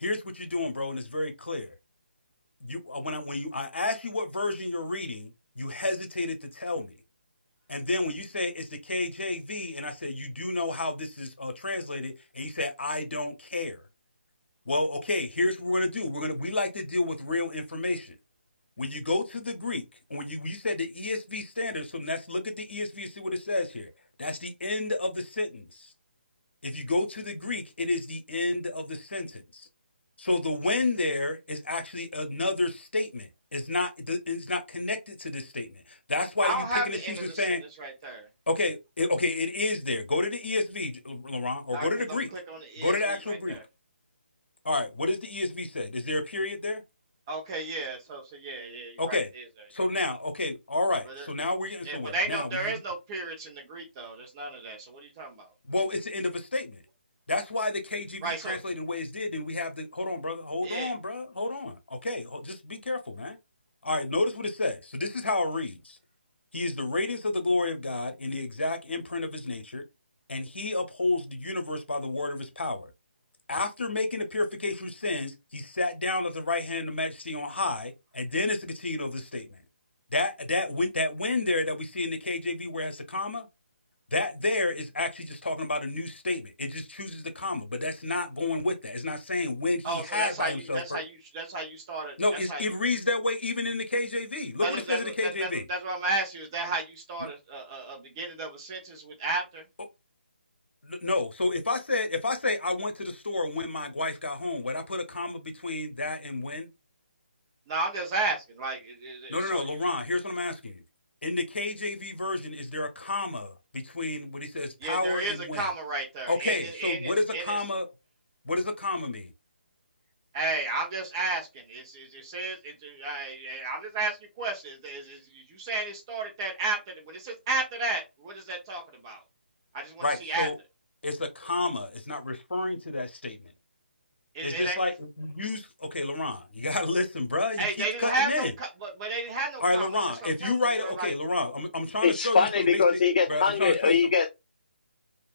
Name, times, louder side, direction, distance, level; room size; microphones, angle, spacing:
voice 1, 0.0-1.7 2.6-5.3 5.6-6.9 7.7-13.8 14.7-18.1 18.8-19.8 20.1-23.9 24.2-25.9 26.6-29.7 30.2-37.6 38.5-42.3 42.8-43.6 44.6-46.8 49.0-49.3 49.7-52.8 55.7-56.8 57.3-63.4 63.8-66.0 66.5-69.8 70.3-72.9 73.5-79.6 80.1-83.5 84.1-91.0 92.2-95.6 100.8-106.7 109.3-110.8 111.2-115.7 116.3-117.9 118.4-119.3 130.0-130.6 131.0-133.5 134.4-138.5 139.6-143.0 143.3-144.0, left 2 dB, 70° left, 1.0 m, -30 dB
voice 2, 36.4-38.3 41.7-42.2 42.5-43.6 47.3-49.4 51.0-51.3 51.8-55.5 58.2-58.6 60.6-60.9 89.8-92.6 94.6-99.6 107.7-109.8 114.8-117.6 120.3-129.2 129.7-130.5 134.3-134.9 137.6-140.0 140.4-140.5 140.8-141.1, right 2 dB, 25° right, 1.0 m, -33 dB
voice 3, 142.0-144.3, left 6 dB, 45° left, 0.3 m, -22 dB
3.4 x 2.7 x 2.3 m
figure-of-eight pair, 150°, 6 cm